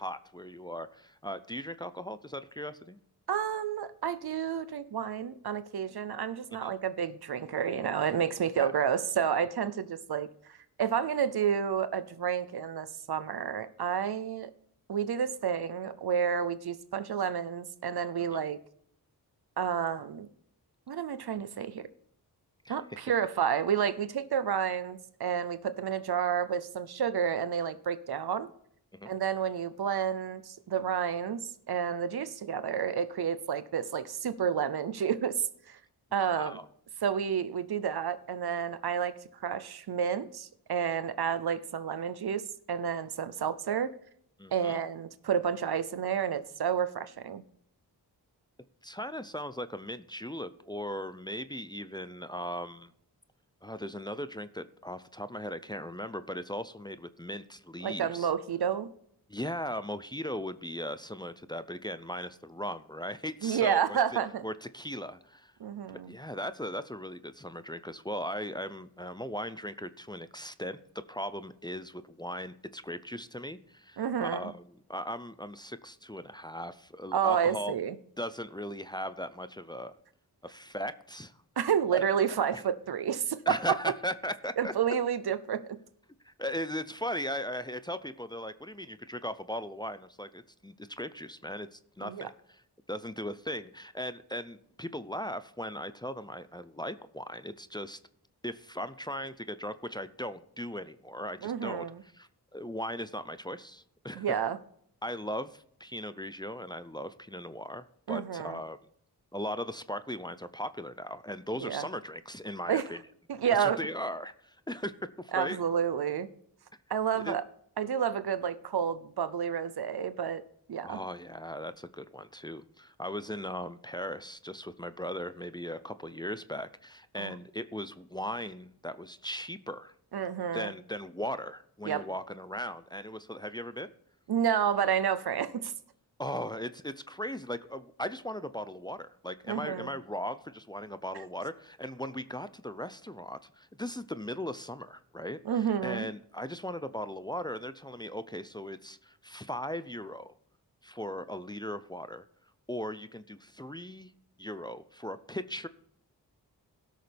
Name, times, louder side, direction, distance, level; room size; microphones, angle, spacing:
voice 1, 0.0-3.0 6.6-6.7 8.5-8.7 18.3-18.4 22.6-22.8 28.9-29.1 36.2-36.6 44.4-44.8 48.8-52.9 53.6-58.3 59.3-64.0 64.4-65.5 66.1-70.8 71.1-77.7 78.2-79.9 80.4-81.3 81.9-82.0 82.5-82.6 83.5-84.7 86.2-92.6 92.9-98.0 98.4-101.9 102.1-104.3 105.0-108.8 109.3-113.0 113.6-115.6 117.1-117.4 120.8-129.9 130.5-133.9 136.2-150.3 150.8-152.2 152.7-154.1 154.4-155.7, equal, 10° left, 0.6 m, -38 dB
voice 2, 3.3-10.3 10.8-14.5 14.9-18.6 19.6-20.3 20.9-21.8 22.7-28.5 29.1-31.4 31.7-35.8 36.1-36.6 37.0-43.9 44.5-47.4 57.8-58.9 63.4-64.4 65.6-66.1 74.0-74.5 77.1-78.0 81.6-83.6 84.6-85.7 92.0-92.3 101.4-102.0 104.2-104.6 108.1-108.6 111.6-111.9 112.7-112.9 113.3-113.8 115.3-116.3 116.9-117.4 117.8-120.4 120.7-121.0 127.2-127.3 130.1-130.7 131.8-132.0 134.3-135.7 139.5-139.9 145.4-146.1, right 8 dB, 70° right, 0.7 m, -30 dB
17.0 x 6.4 x 3.4 m
cardioid pair, 55°, 40 cm